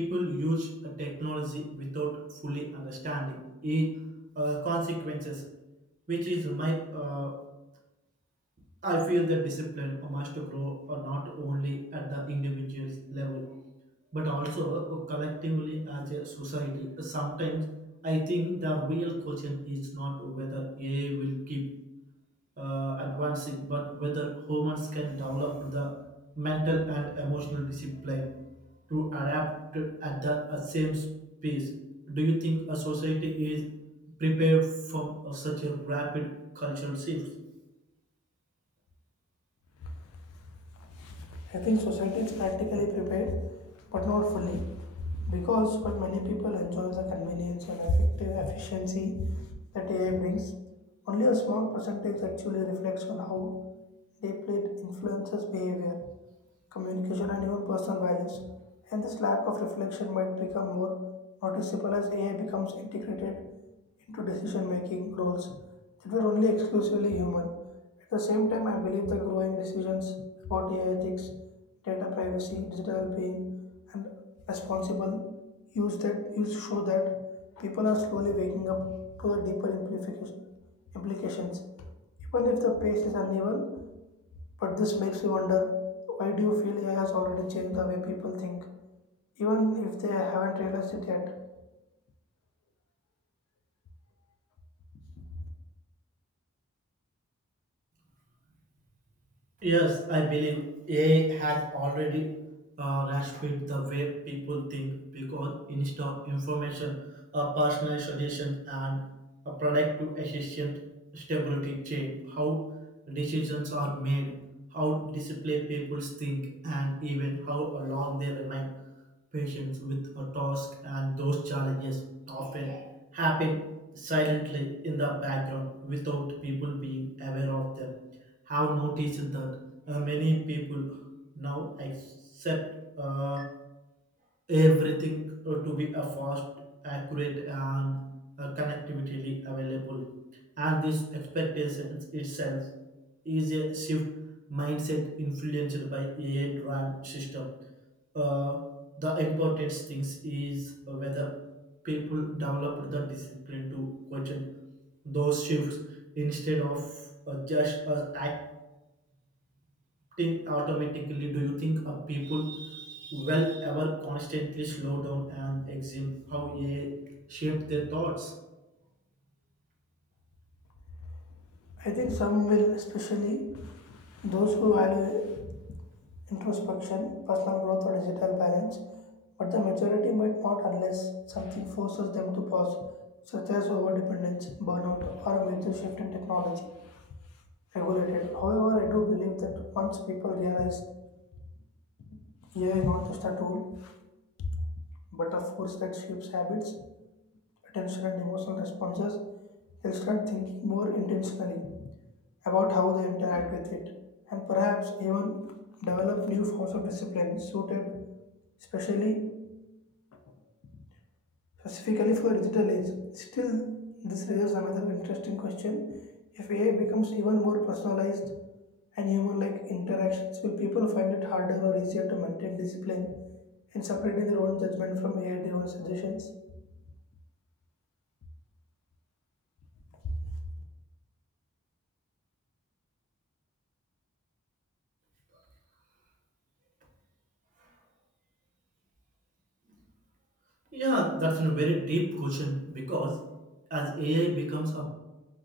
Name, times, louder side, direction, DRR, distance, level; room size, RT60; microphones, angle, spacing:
voice 1, 0.0-4.0 4.4-5.4 6.1-7.4 8.8-13.5 14.1-17.7 18.0-21.7 22.6-25.9 26.4-28.3 28.9-31.1 31.4-31.7 32.1-33.7 34.2-37.3 99.6-102.3 102.8-107.0 107.3-109.0 109.4-110.8 111.1-112.6 113.1-114.3 114.7-118.7 119.3-122.0 122.3-123.6 123.9-127.9 128.5-129.5 129.9-131.0 131.3-132.6 133.0-133.5 134.5-136.5 136.8-138.0 138.4-140.0 140.6-142.7 143.2-144.1 144.5-147.5 148.1-148.6 149.0-151.3 151.8-154.4 155.0-158.4 160.2-166.9 167.3-168.3 240.7-243.2 243.7-244.8, right 1 dB, 35° right, -1 dB, 0.5 m, -31 dB
voice 2, 41.5-43.4 43.9-44.7 45.3-49.2 49.7-50.5 51.1-53.6 54.2-56.0 56.7-58.4 58.9-61.0 61.4-63.4 64.1-65.5 66.0-67.6 68.1-70.1 70.5-71.3 71.8-73.5 73.9-74.1 74.5-75.3 75.7-77.2 77.6-78.9 79.2-80.3 80.9-81.6 82.3-83.7 84.6-85.8 86.1-88.7 89.4-91.3 171.8-175.4 176.3-178.9 179.4-182.8 183.3-186.6 187.7-190.8 192.5-193.7 195.1-196.7 197.6-199.3 199.8-201.7 202.4-203.9 204.3-205.4 205.8-208.0 208.7-209.3 211.6-216.0 216.4-218.4 219.0-223.2 223.7-226.3, left 3 dB, 85° left, 6 dB, 0.3 m, -29 dB
3.4 x 2.4 x 2.3 m, 1.0 s
head